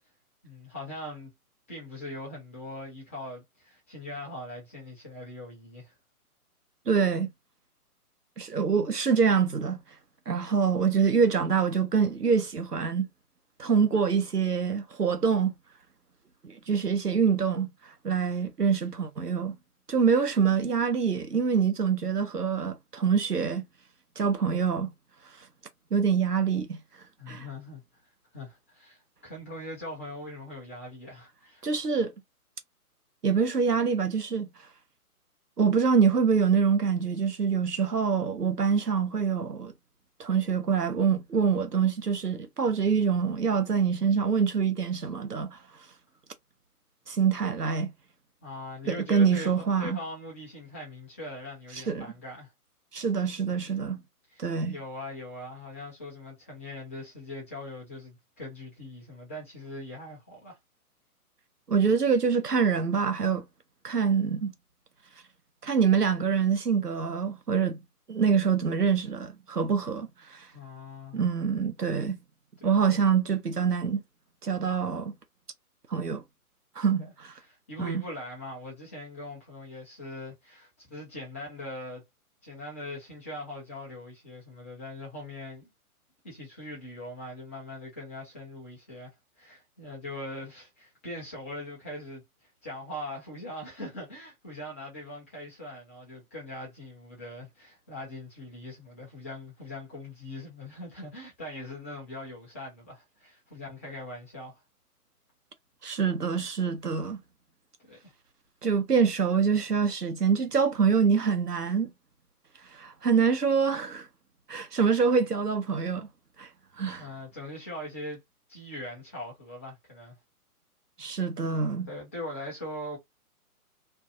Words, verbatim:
嗯，好像并不是有很多依靠兴趣爱好来建立起来的友谊。对，是我是这样子的。然后我觉得越长大，我就更越喜欢通过一些活动，就是一些运动来认识朋友，就没有什么压力，因为你总觉得和同学交朋友有点压力。嗯嗯，跟同学交朋友为什么会有压力啊？就是也不是说压力吧，就是我不知道你会不会有那种感觉，就是有时候我班上会有同学过来问问我东西，就是抱着一种要在你身上问出一点什么的心态来啊，你就觉得跟跟你对方对说话。方目的性太明确了，让你有点是反感。是的，是的，是的，对。有啊有啊，好像说什么成年人的世界交友就是根据地什么，但其实也还好吧。我觉得这个就是看人吧，还有看看你们两个人的性格，或者那个时候怎么认识的，合不合。嗯，嗯，对，我对好像就比较难交到朋友。对，一步一嗯步来嘛。我之前跟我朋友也是，只是简单的简单的兴趣爱好交流一些什么的，但是后面一起出去旅游嘛，就慢慢的更加深入一些，那就变熟了，就开始讲话，互相互相拿对方开涮，然后就更加进一步的拉近距离什么的，互相互相攻击什么的，但但也是那种比较友善的吧，互相开开玩笑。是的，是的，对，就变熟就需要时间，就交朋友你很难很难说什么时候会交到朋友。嗯、总是需要一些机缘巧合吧，可能。是的。对，对我来说，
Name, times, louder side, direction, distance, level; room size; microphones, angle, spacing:
voice 1, 0.4-1.3 1.7-5.9 27.2-27.8 28.3-31.7 48.4-52.5 54.3-60.6 70.5-71.2 72.6-72.8 77.0-77.1 77.4-82.0 82.4-85.7 86.2-92.2 92.6-104.6 107.9-108.0 117.0-118.2 118.5-120.2 121.9-123.0, left 1 dB, 10° left, 0.5 m, -41 dB
voice 2, 6.9-7.3 8.4-9.8 10.3-13.1 13.6-15.5 16.4-17.7 18.0-19.6 19.9-23.7 24.2-24.9 25.9-26.8 27.3-27.4 31.6-32.1 33.2-34.5 35.6-39.7 40.2-45.6 47.1-47.9 48.9-50.0 51.9-52.1 52.9-54.0 54.4-54.8 61.7-63.5 63.8-64.5 65.6-67.8 68.1-70.5 71.1-72.2 72.6-74.0 74.4-75.1 75.9-76.2 76.8-77.3 77.8-78.0 105.8-107.2 108.6-111.9 112.7-114.0 114.5-116.1 116.4-116.5 116.8-117.0 121.0-121.9, right 6 dB, 90° right, 0.8 m, -25 dB
2.6 x 2.3 x 2.5 m
figure-of-eight pair, 130°, 45 cm